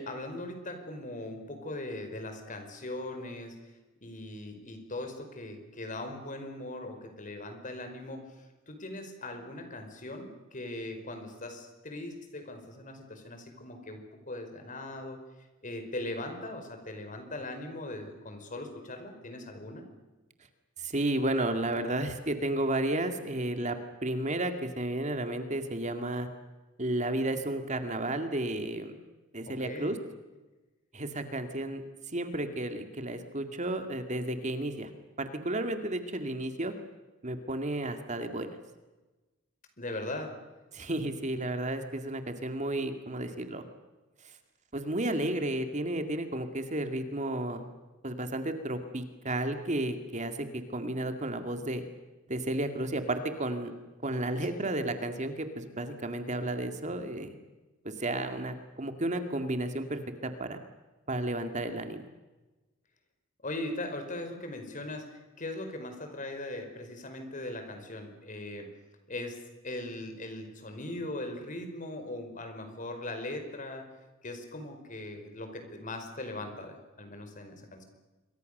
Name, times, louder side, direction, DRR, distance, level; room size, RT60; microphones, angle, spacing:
voice 1, 0.0-15.2 15.6-19.9 29.4-30.0 39.8-40.3 54.5-54.7 63.4-68.7 69.1-73.9 74.2-77.8, left 2 dB, 40° left, 7 dB, 5.0 m, -40 dB
voice 2, 20.8-23.8 24.0-26.3 26.8-28.9 29.3-30.0 30.9-31.8 32.1-34.9 35.2-36.7 37.2-38.6 40.7-43.6 44.7-47.7 48.0-51.8 52.3-53.7 54.0-57.4 57.8-60.6 61.1-62.0, right 1 dB, 35° right, 7 dB, 2.2 m, -32 dB
27.5 x 24.0 x 6.7 m, 1.1 s
head